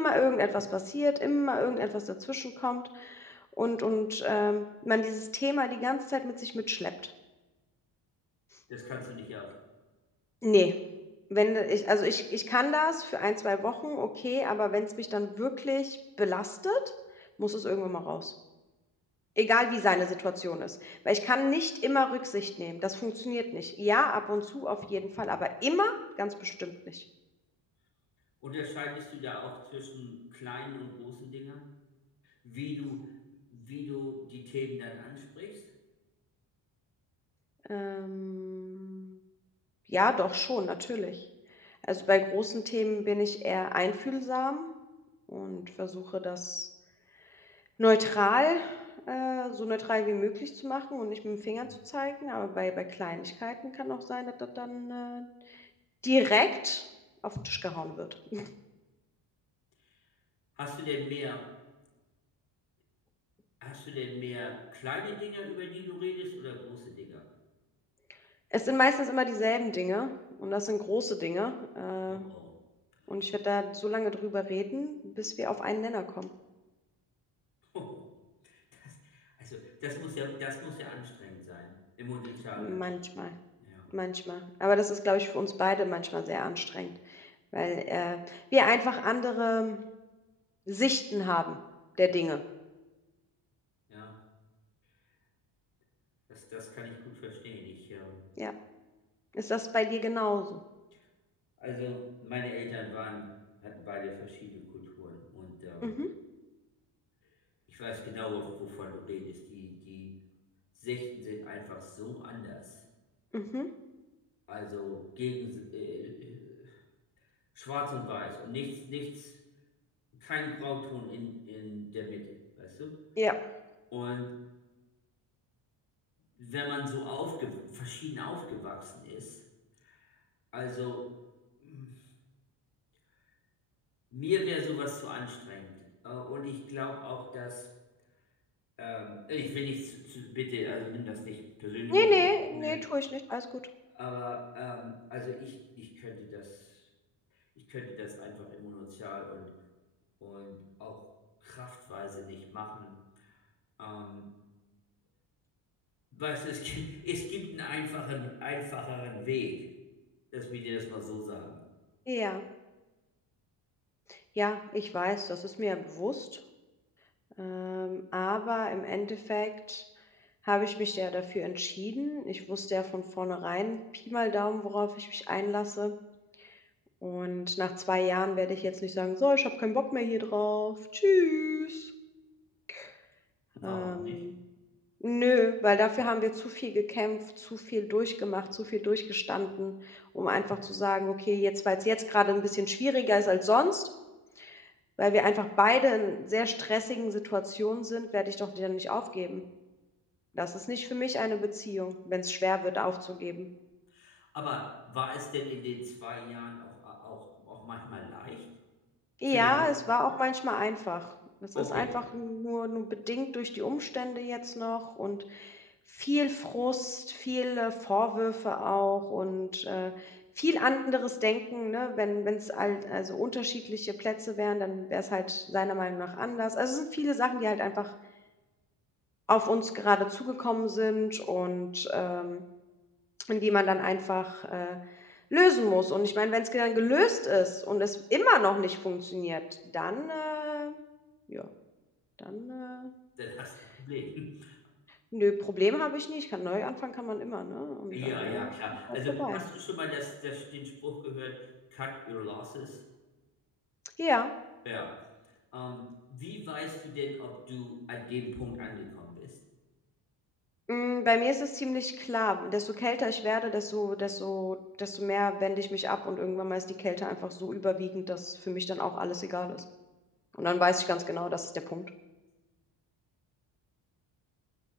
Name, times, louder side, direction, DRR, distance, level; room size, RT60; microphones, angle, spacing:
voice 1, 0.0-7.1 10.4-10.7 11.3-16.8 17.2-18.3 19.4-27.0 37.7-39.2 39.9-41.2 41.6-44.7 45.3-46.7 47.8-51.7 51.9-55.7 56.0-56.8 57.2-58.5 68.5-70.1 70.4-72.3 73.1-76.3 82.6-83.3 83.9-89.8 90.7-91.6 92.0-92.4 98.4-98.5 99.3-100.6 105.8-106.1 113.3-113.7 123.2-123.4 141.9-143.5 162.1-162.4 164.1-166.4 167.4-169.8 170.4-173.8 174.1-175.9 176.4-176.6 177.0-181.9 182.7-182.9 183.6-184.4 185.0-193.9 194.4-194.7 195.0-199.4 200.3-203.5 209.2-211.1 211.6-227.9 229.3-232.4 233.3-239.4 239.7-240.8 241.3-241.4 242.2-242.9 245.1-248.5 249.2-249.4 254.0-254.3 260.7-269.6 270.4-271.8, left 3 dB, 5° left, 7 dB, 0.9 m, -30 dB
voice 2, 8.7-9.5 28.4-31.7 32.4-33.0 33.5-35.6 51.6-51.8 60.6-61.5 63.6-67.2 72.1-72.5 77.7-78.0 78.4-81.7 82.0-82.9 83.6-83.9 93.9-94.2 96.3-98.2 101.6-103.3 103.6-105.9 107.7-110.1 110.8-112.8 114.5-116.8 117.5-119.4 120.2-123.0 123.9-124.3 126.4-129.4 129.8-130.0 130.5-131.1 131.6-131.9 134.1-137.7 138.8-142.8 143.9-146.9 147.7-149.5 150.2-151.0 151.4-152.9 153.8-154.3 156.1-159.7 160.3-161.6 183.5-184.2 203.9-208.5 209.3-209.7 210.1-210.2 211.5-211.9 243.2-244.6 247.9-252.8 254.6-255.0 255.5-259.4, left 5 dB, 55° left, 0 dB, 4.4 m, -39 dB
20.5 x 19.5 x 2.9 m, 1.1 s
cardioid pair, 170°, 44 cm